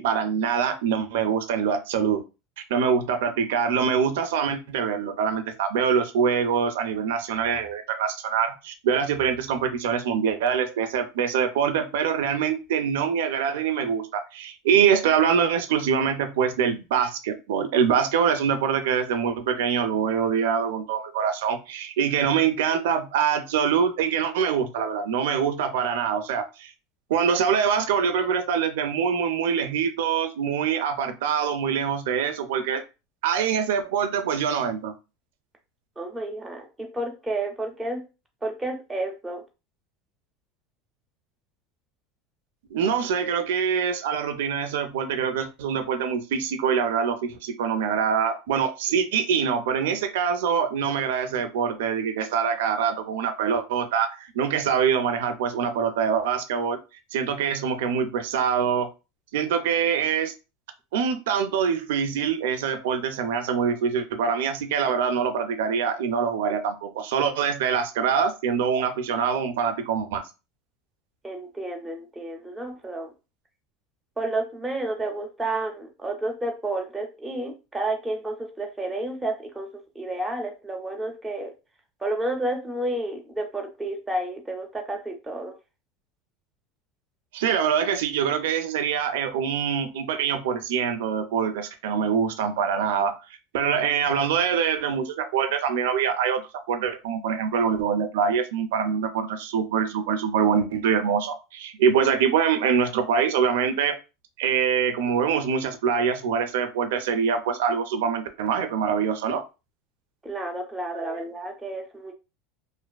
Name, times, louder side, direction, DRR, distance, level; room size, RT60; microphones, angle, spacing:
voice 1, 0.0-2.2 2.7-26.7 27.1-32.8 33.2-34.9 42.7-56.8 57.1-58.9 59.3-60.3 60.9-70.2 87.3-93.1 93.5-104.0 104.4-109.4 110.9-111.2, right 7 dB, 90° right, 8 dB, 0.4 m, -24 dB
voice 2, 36.0-38.0 38.4-39.4 71.2-73.1 74.2-79.7 80.0-81.5 82.0-85.5 110.2-112.1, right 2 dB, 10° right, 2 dB, 0.5 m, -31 dB
2.5 x 2.3 x 2.2 m, 0.28 s
supercardioid pair, 165°, 0 cm